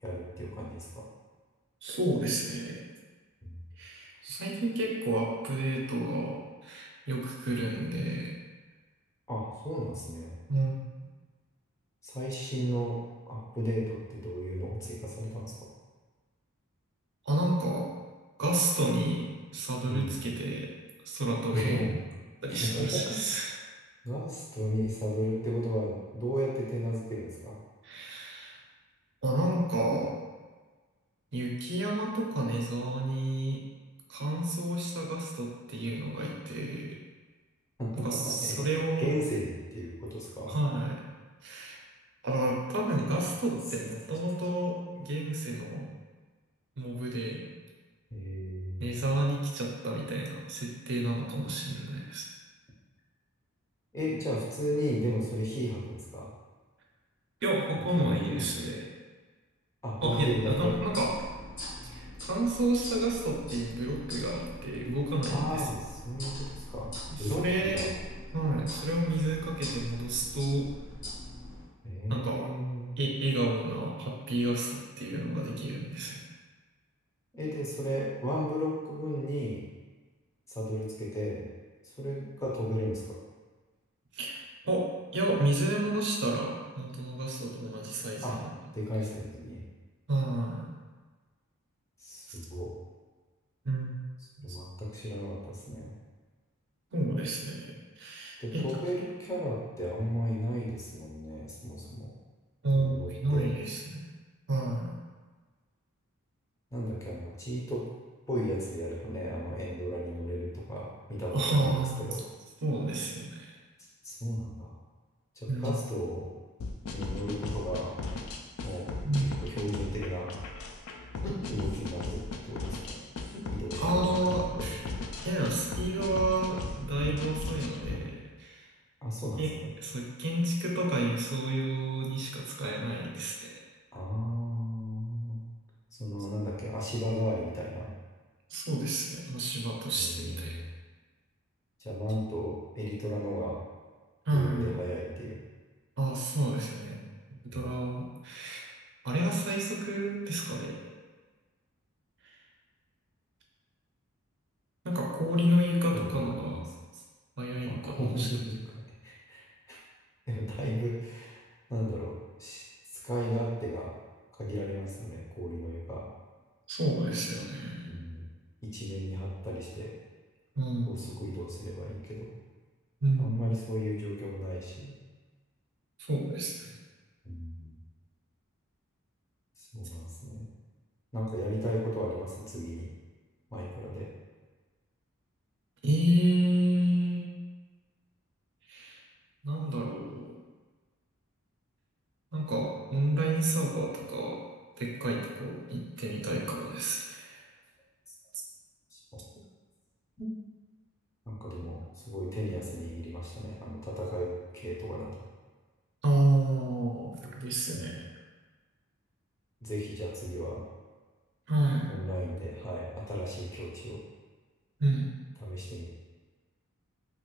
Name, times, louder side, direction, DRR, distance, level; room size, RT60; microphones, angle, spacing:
voice 1, 0.0-1.1 3.4-3.5 4.1-4.3 9.3-10.3 12.0-13.0 13.3-15.7 19.9-20.1 21.5-21.9 22.5-23.2 24.0-27.6 37.8-40.6 48.1-48.9 53.9-56.3 57.9-58.8 59.8-60.8 65.3-66.9 67.2-67.9 71.8-72.9 77.3-79.6 80.5-81.5 81.8-83.2 88.2-88.4 88.7-89.6 92.0-92.7 94.4-95.9 98.4-102.1 102.7-103.5 106.7-107.9 108.3-112.2 113.8-114.7 115.4-116.3 116.9-117.9 118.6-119.0 119.4-120.3 121.2-122.8 123.3-124.8 129.0-129.7 133.9-135.5 136.0-137.9 139.9-140.7 141.8-143.6 144.3-145.4 147.5-147.6 155.9-156.5 157.7-159.8 160.3-161.4 161.7-162.6 162.9-163.9 164.4-166.0 167.9-168.3 168.6-169.9 170.8-172.3 173.2-175.0 177.2-177.7 179.6-180.5 181.1-182.9 183.5-184.1 198.1-198.2 198.9-199.2 200.2-200.3 201.3-205.2 209.6-210.6 211.9-214.0 215.4-215.9, equal, 15° left, -4 dB, 0.5 m, -35 dB
voice 2, 1.8-2.8 3.8-8.3 10.5-10.8 17.3-17.8 18.4-19.3 19.5-20.7 21.1-21.9 22.4-23.5 27.8-28.6 29.2-30.1 31.3-33.6 34.1-37.0 38.0-39.1 40.5-41.0 41.4-41.8 42.2-45.9 46.8-47.5 48.8-52.3 57.4-58.9 60.0-61.1 61.8-65.6 67.1-67.9 68.3-70.7 72.1-72.5 73.0-76.2 84.1-84.9 85.1-88.5 90.1-90.7 92.3-92.4 93.6-94.0 94.4-94.6 96.9-98.6 102.6-103.8 104.5-104.9 111.3-112.0 112.6-113.5 115.5-115.7 119.0-119.3 123.8-124.8 125.2-128.6 129.4-133.6 138.5-140.6 144.3-144.8 146.0-147.0 147.5-148.7 149.0-150.8 154.8-156.6 157.4-158.3 166.7-168.0 170.6-171.1 173.0-173.4 176.1-176.7 185.8-187.2 188.7-189.0 189.4-190.3 192.3-194.4 194.8-197.4 201.6-201.7 206.0-208.0 211.5-211.9 214.8-215.1, right 1 dB, 55° right, -1 dB, 0.5 m, -30 dB
sound 1, 60.0-71.6, left 1 dB, 40° left, 0.8 m, -42 dB
sound 2, 116.6-128.0, left 3 dB, 85° left, 0.3 m, -37 dB
2.9 x 2.4 x 3.0 m, 1.3 s
head